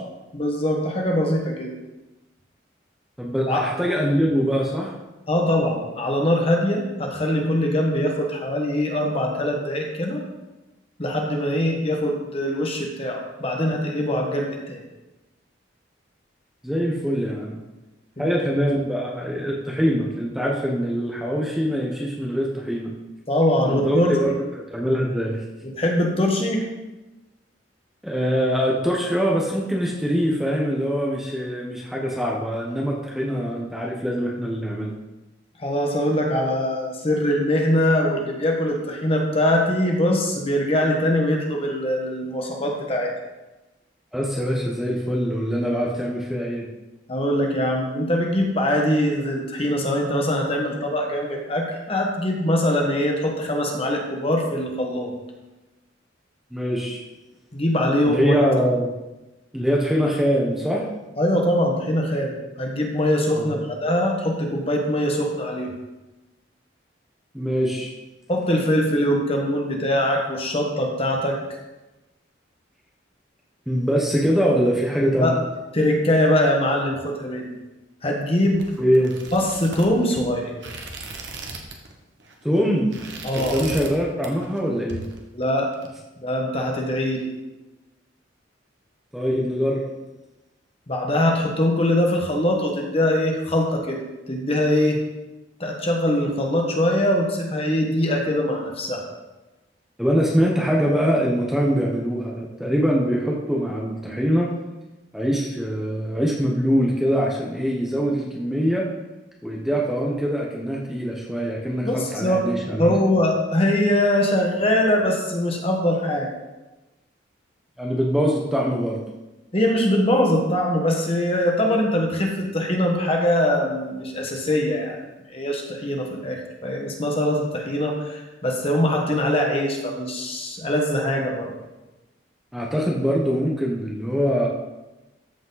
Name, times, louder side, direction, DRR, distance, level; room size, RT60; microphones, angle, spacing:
voice 1, 0.3-1.7 3.4-3.6 5.3-10.2 11.0-14.8 18.2-18.3 23.3-24.1 25.6-26.6 35.6-43.1 47.1-55.1 57.5-58.4 61.2-65.7 68.3-71.4 75.2-75.3 75.7-77.5 78.0-78.6 79.3-80.5 83.2-83.6 85.3-85.7 86.2-87.3 90.9-94.0 94.3-95.0 95.6-99.0 111.8-112.4 112.8-116.3 119.5-125.0 125.3-131.5, left 1 dB, 30° left, 1 dB, 1.4 m, -22 dB
voice 2, 3.2-4.9 16.6-17.6 18.2-22.9 23.7-24.3 24.7-25.4 28.0-34.9 44.1-46.7 56.5-57.0 58.1-58.9 59.5-60.9 63.3-63.5 67.3-67.9 73.7-75.3 78.8-79.1 82.4-82.9 83.3-85.0 89.1-89.8 100.0-104.5 105.1-108.8 109.4-111.8 112.1-112.9 117.8-119.0 132.5-134.5, equal, ahead, -3 dB, 1.0 m, -23 dB
sound 1, 78.5-81.9 82.2-82.4 82.8-84.0 84.2-84.6 84.9-85.9, right 3 dB, 70° right, 1.4 m, -37 dB
13.5 x 5.1 x 4.0 m, 1.1 s
head